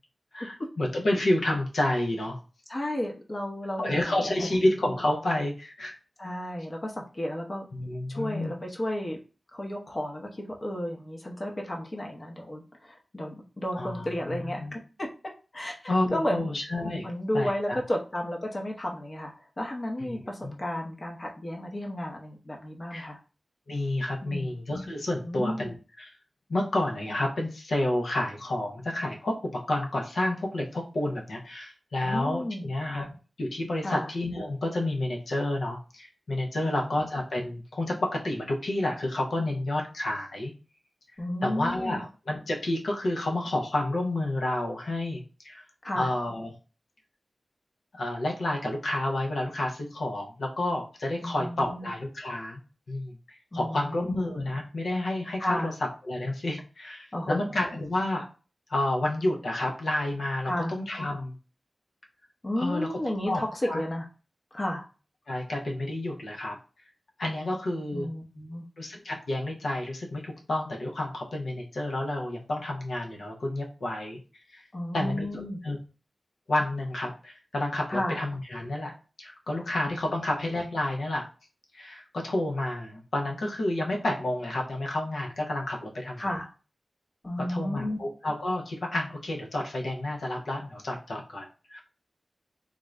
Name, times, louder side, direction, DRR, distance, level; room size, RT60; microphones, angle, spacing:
voice 1, 0.3-2.4 3.8-5.9 7.7-8.5 13.7-14.7 15.9-17.1 17.3-17.8 20.0-20.1 20.4-20.6 22.9-23.1 23.7-26.1 26.5-40.5 41.4-45.6 45.9-46.5 47.9-52.6 52.9-58.3 58.7-61.4 62.6-62.9 63.3-63.8 65.3-66.6 67.2-68.1 68.8-74.2 74.5-74.6 74.9-75.8 76.5-78.9 79.2-81.3 81.7-86.2 87.4-91.8, left 1 dB, 85° left, -1 dB, 0.8 m, -30 dB
voice 2, 2.7-4.5 6.2-7.7 8.1-9.2 9.5-15.1 15.5-16.5 17.0-23.2 24.2-24.5 25.2-25.7 32.0-32.7 33.8-34.1 36.6-37.0 41.2-42.0 45.8-46.1 51.2-51.9 53.5-54.2 55.4-55.7 57.1-57.5 60.4-60.8 62.4-64.1 64.5-64.9 67.9-68.6 74.7-75.6 77.9-78.2 86.2-86.5 87.2-88.0, left 1 dB, 35° left, 0 dB, 0.7 m, -33 dB
3.5 x 2.5 x 3.1 m, 0.34 s
wide cardioid pair, 95°, 0 cm